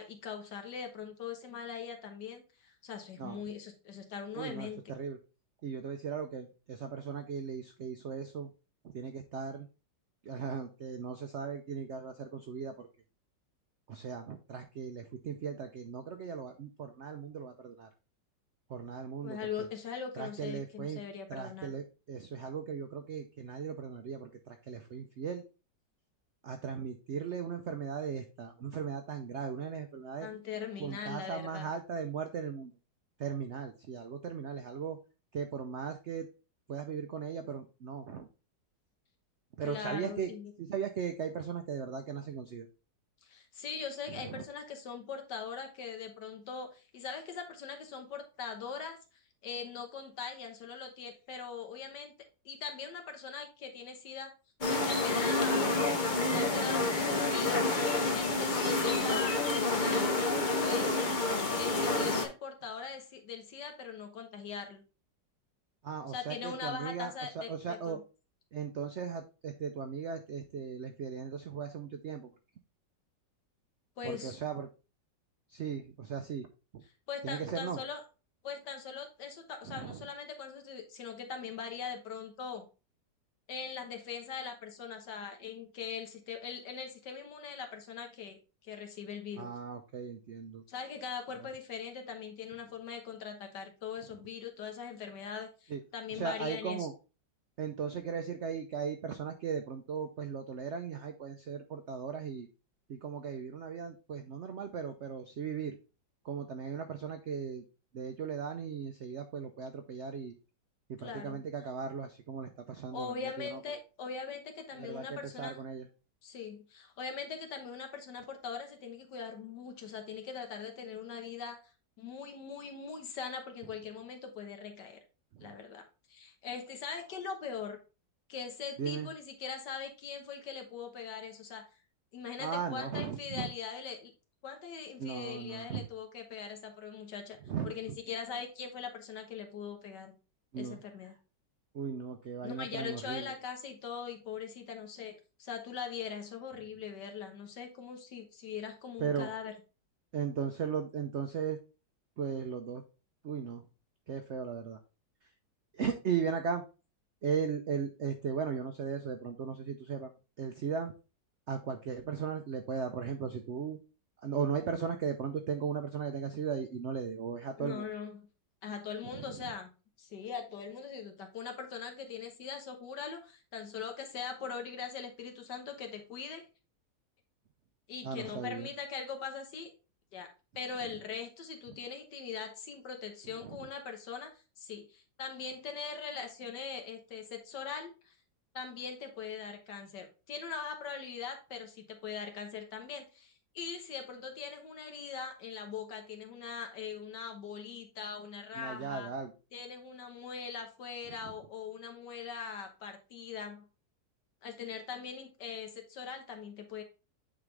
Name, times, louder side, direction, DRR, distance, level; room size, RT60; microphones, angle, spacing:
voice 1, 0.0-4.8 19.2-21.7 30.2-31.7 39.6-40.5 43.2-49.0 49.4-52.1 52.4-54.3 54.7-57.6 58.1-61.1 61.5-64.8 66.1-68.0 74.0-74.4 77.1-78.0 78.4-82.7 83.5-89.5 90.7-96.9 111.0-111.4 112.9-115.6 116.2-121.6 122.0-125.0 125.4-127.8 128.3-131.6 132.1-134.1 134.4-137.4 137.6-140.1 140.6-141.1 142.4-149.5 167.6-168.3 168.6-169.7 170.0-176.4 177.9-179.7 180.1-180.3 180.5-188.1 188.5-199.1 199.5-203.6 204.4-206.8, left 6 dB, 70° left, 5 dB, 1.7 m, -41 dB
voice 2, 4.4-5.2 5.6-8.5 8.8-9.7 10.2-12.9 13.9-17.9 18.7-19.7 20.2-21.0 21.3-25.4 26.4-30.3 30.8-32.7 33.2-35.0 35.3-36.3 36.7-38.3 39.6-40.3 40.6-42.7 44.1-44.4 65.8-68.0 68.5-72.3 74.0-74.7 75.5-76.5 76.7-76.8 77.2-77.8 79.6-80.1 89.4-90.6 95.7-95.8 96.1-96.9 97.6-102.5 102.9-105.8 106.2-107.6 107.9-110.3 110.9-113.6 114.8-115.9 125.3-125.6 128.8-129.1 132.4-133.5 135.0-135.9 137.5-138.0 140.5-140.8 141.7-143.3 149.0-149.3 150.1-151.6 152.2-152.8 153.2-153.6 154.1-154.8 155.7-156.6 157.2-160.1 160.4-160.9 161.5-163.8 164.2-167.9 169.1-169.5 178.0-178.7 183.4-183.6 198.6-199.3 201.2-201.3, right 6 dB, 85° right, 6 dB, 0.6 m, -37 dB
sound 1, 54.6-62.3, left 2 dB, 40° left, 0.6 m, -29 dB
8.8 x 3.6 x 3.2 m, 0.32 s
omnidirectional pair, 2.0 m